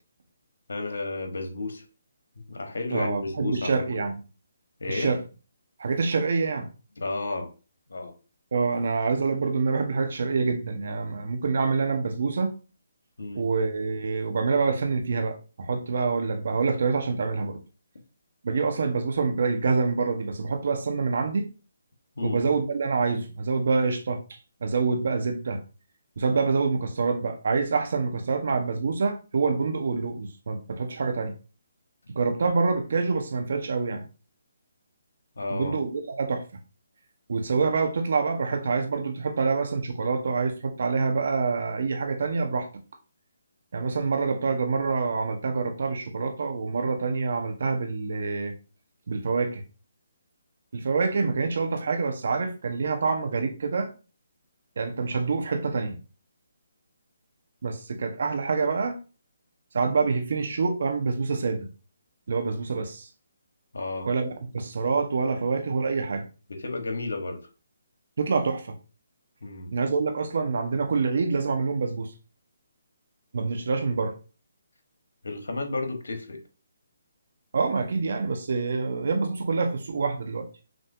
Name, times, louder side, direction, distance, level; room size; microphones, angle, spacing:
voice 1, 0.7-1.8 2.4-4.0 4.8-5.2 7.0-7.5 7.9-8.1 13.2-13.5 22.2-22.4 35.4-35.8 63.7-64.1 66.5-67.4 69.4-69.7 75.2-76.4, left 3 dB, 80° left, 1.1 m, -32 dB
voice 2, 2.9-4.1 4.9-5.2 5.8-6.7 8.5-12.6 13.3-17.6 18.4-21.4 22.2-24.2 24.6-25.6 26.2-31.4 32.1-34.0 35.5-36.4 37.3-42.7 43.7-48.5 49.1-49.6 50.7-53.9 54.8-56.0 57.6-59.0 59.7-61.7 62.3-63.1 64.0-64.3 64.5-66.3 68.2-68.7 69.7-72.1 73.3-74.2 77.5-80.5, right 4 dB, 60° right, 0.9 m, -26 dB
6.0 x 2.7 x 2.5 m
hypercardioid pair, 155°, 0 cm